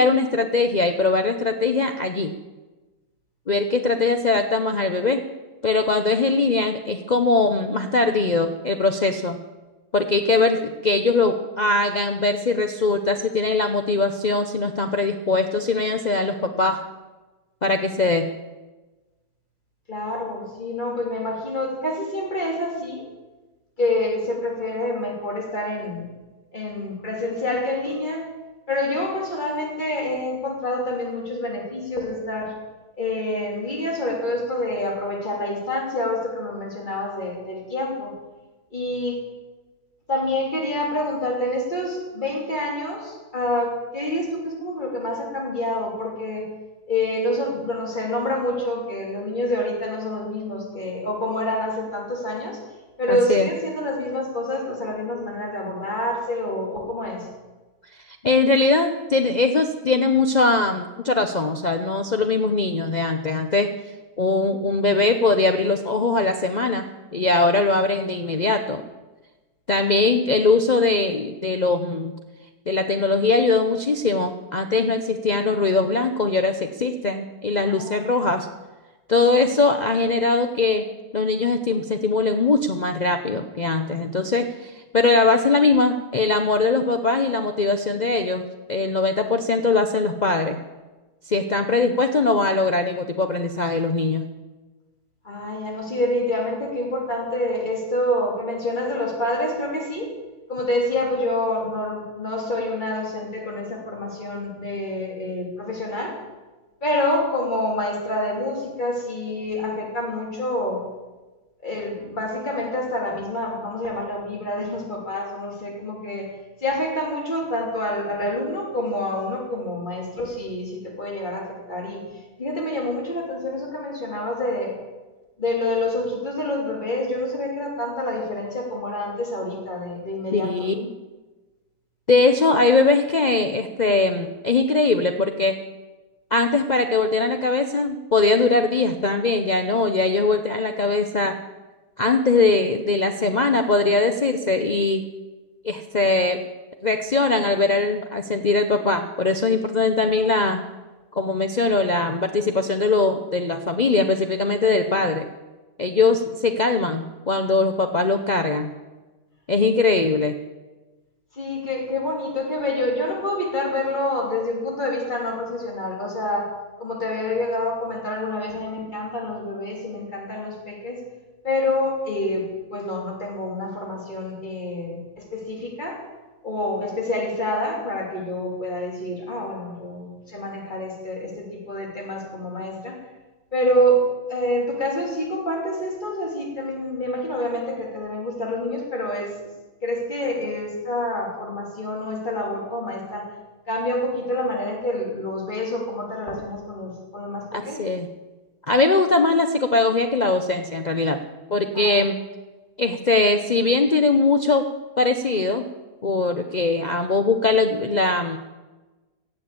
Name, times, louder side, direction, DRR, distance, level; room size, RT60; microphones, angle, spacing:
voice 1, 0.0-2.3 3.5-5.2 5.6-9.4 9.9-16.8 17.6-18.3 53.1-53.5 58.1-63.7 64.2-66.9 67.1-68.8 69.7-72.1 72.7-78.5 79.1-80.8 81.1-88.4 88.7-90.6 91.3-94.2 130.3-130.9 132.1-135.6 136.3-141.4 142.0-145.0 145.6-146.4 146.8-150.6 151.1-155.3 155.8-158.7 159.5-160.4 197.5-198.1 198.7-201.2 201.5-202.2 202.8-204.7 205.0-205.6 206.0-208.4, left 3 dB, 45° left, 6 dB, 0.6 m, -21 dB
voice 2, 19.9-23.0 23.8-26.1 26.5-28.2 28.7-32.5 33.0-38.1 38.7-39.2 40.1-46.4 46.9-52.6 53.0-57.3 77.7-78.0 95.2-100.1 100.5-106.2 106.8-110.8 111.6-116.3 116.6-122.0 122.4-124.7 125.4-130.7 150.1-150.3 161.3-166.5 166.8-171.0 171.4-176.0 176.4-183.0 183.5-184.0 184.3-189.3 189.8-193.3 193.7-197.8 201.7-202.0, left 1 dB, 30° left, -1 dB, 3.2 m, -27 dB
16.5 x 6.9 x 8.5 m, 1.2 s
omnidirectional pair, 1.7 m